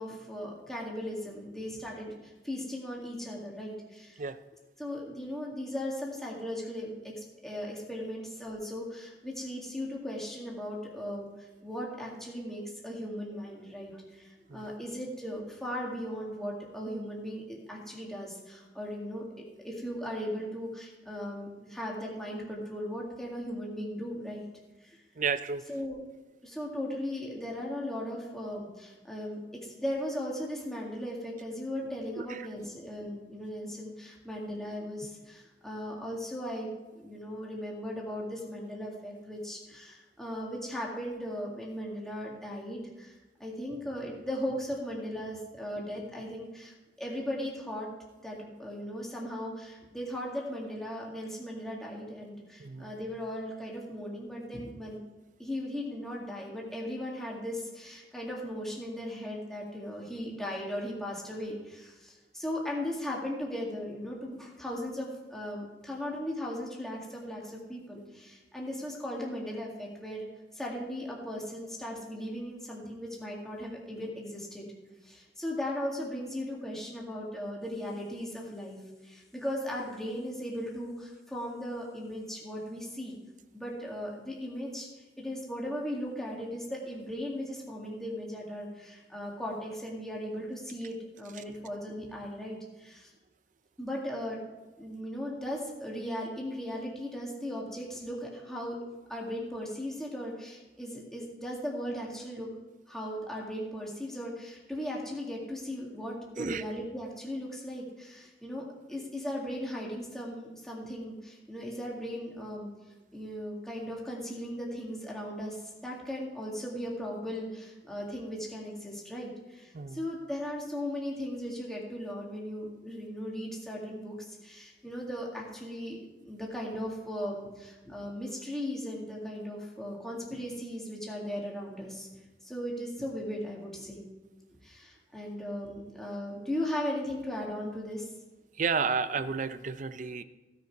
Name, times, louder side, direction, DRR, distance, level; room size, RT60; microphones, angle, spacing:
voice 1, 0.0-4.2 4.8-24.5 24.8-25.0 25.7-26.0 26.4-47.9 48.2-55.0 55.4-70.3 70.5-74.7 75.0-78.8 79.0-83.2 83.5-93.1 93.8-98.8 99.1-102.5 102.9-108.6 108.9-112.7 113.1-132.1 132.4-134.0 134.5-138.1, equal, ahead, -4 dB, 2.0 m, -37 dB
voice 2, 25.2-25.6 32.2-32.5 52.6-52.9 91.3-91.4 106.4-106.6 119.7-120.0 138.5-140.2, right 5 dB, 45° right, 13 dB, 0.5 m, -32 dB
16.0 x 6.6 x 4.6 m, 1.1 s
head